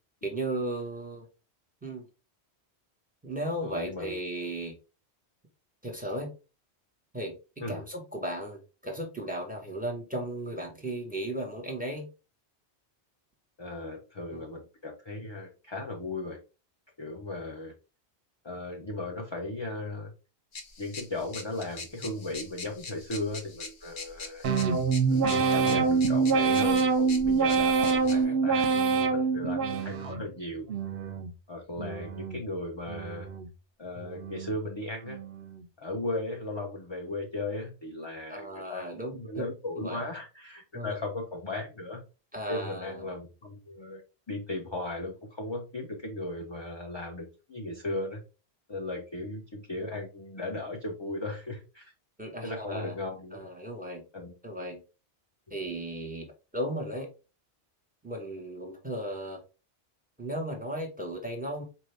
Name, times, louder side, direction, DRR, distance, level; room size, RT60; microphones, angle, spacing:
voice 1, 0.2-1.3 1.8-2.1 3.2-4.7 5.8-6.3 7.1-12.1 14.3-14.5 27.7-28.5 29.0-29.3 38.3-39.5 39.8-40.0 40.7-41.0 42.3-43.2 52.2-52.9 53.3-54.0 54.4-54.8 55.5-57.1 58.0-59.4 60.2-61.6, right 1 dB, 10° right, 1 dB, 1.1 m, -36 dB
voice 2, 3.6-4.1 7.6-7.8 13.6-16.4 17.0-17.7 18.4-20.1 20.8-24.5 25.1-30.7 31.5-33.3 33.8-35.2 35.8-38.8 39.1-42.0 42.5-44.0 44.3-48.2 48.7-51.9 52.4-53.4 54.1-54.3, left 2 dB, 30° left, 1 dB, 0.6 m, -36 dB
sound 1, 20.5-28.2, left 4 dB, 55° left, 0.9 m, -43 dB
sound 2, 24.4-30.3 30.7-31.3 31.8-32.4 32.9-33.5 34.0-34.6 35.1-35.6, right 5 dB, 65° right, 0.7 m, -26 dB
4.3 x 2.6 x 3.3 m, 0.31 s
omnidirectional pair, 1.1 m